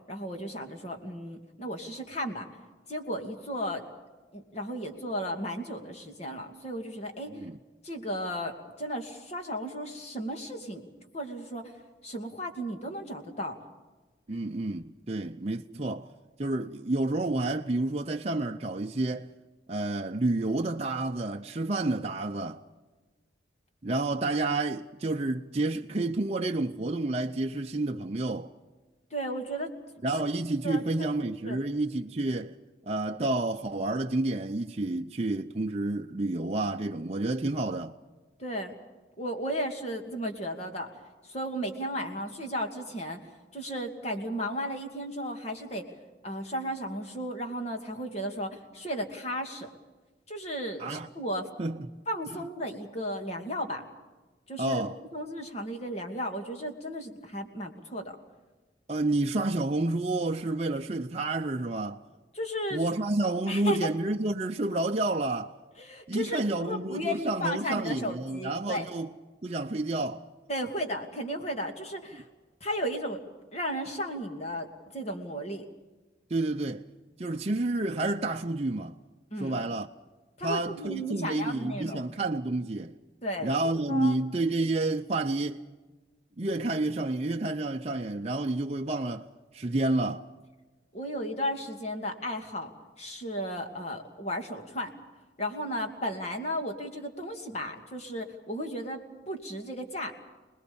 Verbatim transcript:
然后我就想着说，嗯，那我试试看吧。结果一做，然后也做了蛮久的时间了，所以我就觉得，哎，这个真的刷小红书，什么事情或者是说什么话题你都能找得到。嗯嗯，对，没错，就是有时候我还比如说在上面儿找一些呃旅游的搭子、吃饭的搭子，然后大家就是结识，可以通过这种活动来结识新的朋友，对，我觉得然后一起去分享美食，是。一起去呃到好玩儿的景点，一起去同时旅游啊，这种我觉得挺好的。对，我我也是这么觉得的，所以我每天晚上睡觉之前，就是感觉忙完了一天之后，还是得呃刷刷小红书，然后呢才会觉得说睡得踏实，就是是啊，我放松的一个良药吧，就是放哦，松日常的一个良药，我觉得这真的是还蛮不错的。呃，你刷小红书是为了睡得踏实是吧？就是我刷小红书简直就是睡不着觉了，一就是看小红书就会不愿意上头放下你的上瘾，手机，然后对。就不想睡觉。对，会的，肯定会的，就是它有一种让人上瘾的这种魔力。对对对，就是其实还是大数据嘛，说白嗯，了，它会它推推送给你想要的你你想内容。看的东西，对，然后呢，比如说，你对这些话题越看越上瘾，越看上上瘾，然后你就会忘了时间了。我有一段时间的爱好是呃玩手串，然后呢，本来呢我对这个东西吧，就是我会觉得不值这个价，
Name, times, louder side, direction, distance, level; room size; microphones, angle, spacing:
voice 1, 0.1-2.5 2.9-3.8 4.3-7.4 7.8-10.8 11.1-11.8 12.0-13.6 14.3-14.4 29.1-29.7 30.6-31.6 38.4-38.7 39.2-40.9 41.2-45.9 46.2-49.7 50.3-51.5 52.1-53.8 54.5-54.9 55.1-58.2 62.3-62.8 63.5-63.9 65.8-68.9 70.5-72.2 72.6-73.2 73.5-75.6 79.3-79.6 80.4-82.0 83.2-83.5 83.9-84.1 90.9-92.7 93.0-94.9 95.4-100.1, equal, 35° left, 2.5 m, -34 dB
voice 2, 14.3-16.1 16.4-19.3 19.7-22.6 23.8-28.5 30.0-32.5 32.9-37.9 50.8-51.1 51.6-51.9 54.6-55.0 58.9-62.0 62.7-65.6 66.1-69.1 69.4-70.3 76.3-76.8 77.2-79.0 79.4-79.9 80.4-82.9 83.4-85.6 86.4-89.3 89.5-90.3, right 2 dB, 35° right, 0.6 m, -29 dB
26.0 x 20.5 x 7.1 m
head